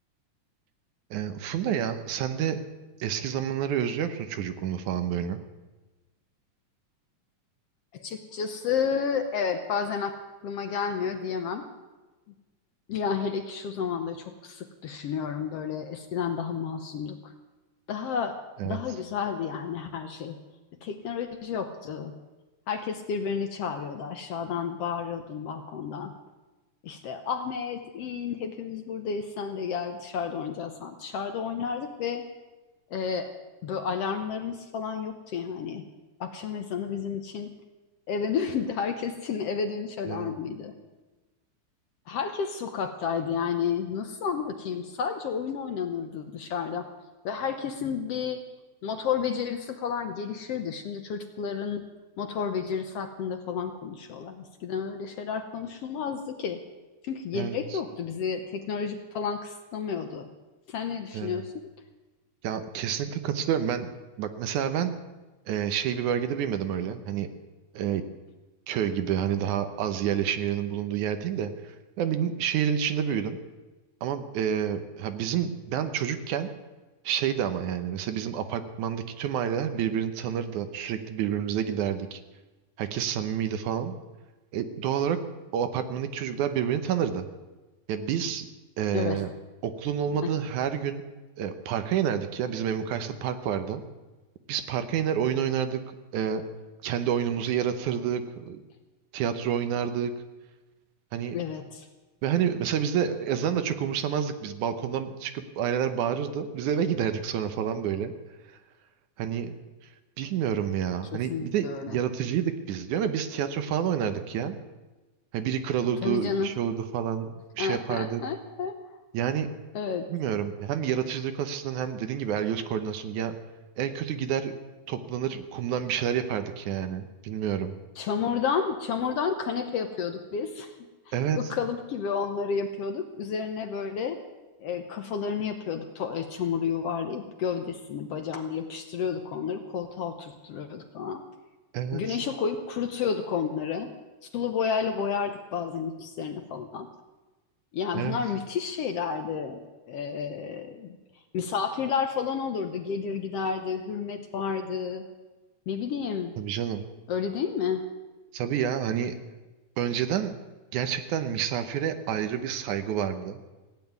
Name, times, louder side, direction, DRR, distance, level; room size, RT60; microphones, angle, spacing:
voice 1, 1.1-2.6 3.0-5.4 18.6-18.8 40.1-40.3 57.3-57.8 61.1-61.4 62.4-63.9 64.2-64.9 65.5-67.3 67.7-68.0 68.7-73.4 74.0-76.5 77.0-82.2 82.8-84.0 84.5-85.2 85.5-87.3 87.9-88.5 88.8-89.3 89.6-91.0 91.4-93.8 94.5-95.8 96.1-96.4 96.8-98.6 99.1-100.1 101.1-101.4 102.2-108.1 109.2-109.6 110.2-114.6 115.3-118.2 119.1-119.5 120.1-123.4 123.8-124.5 124.9-127.8 131.1-131.4 141.7-142.2 147.9-148.2 156.4-156.8 158.3-159.1 159.8-160.4 160.7-163.4, right 9 dB, 75° right, 9 dB, 2.4 m, -29 dB
voice 2, 7.9-10.2 10.4-11.6 12.9-17.3 17.9-18.4 18.6-20.4 20.8-22.1 22.7-26.1 26.8-32.2 32.9-33.3 33.6-35.8 36.2-37.5 38.1-40.7 42.1-46.9 47.2-48.4 48.8-51.8 52.2-56.6 57.0-60.3 60.7-61.5 88.9-89.2 90.2-90.3 101.3-101.9 111.1-112.0 116.0-116.5 117.6-118.8 119.7-120.1 128.0-130.7 131.1-134.2 134.6-141.2 141.9-143.9 144.3-146.9 147.7-149.6 149.9-151.0 151.3-155.0 155.7-156.4 157.1-157.8, left 6 dB, 65° left, 6 dB, 1.7 m, -31 dB
16.0 x 9.2 x 9.3 m, 1.2 s
omnidirectional pair, 3.5 m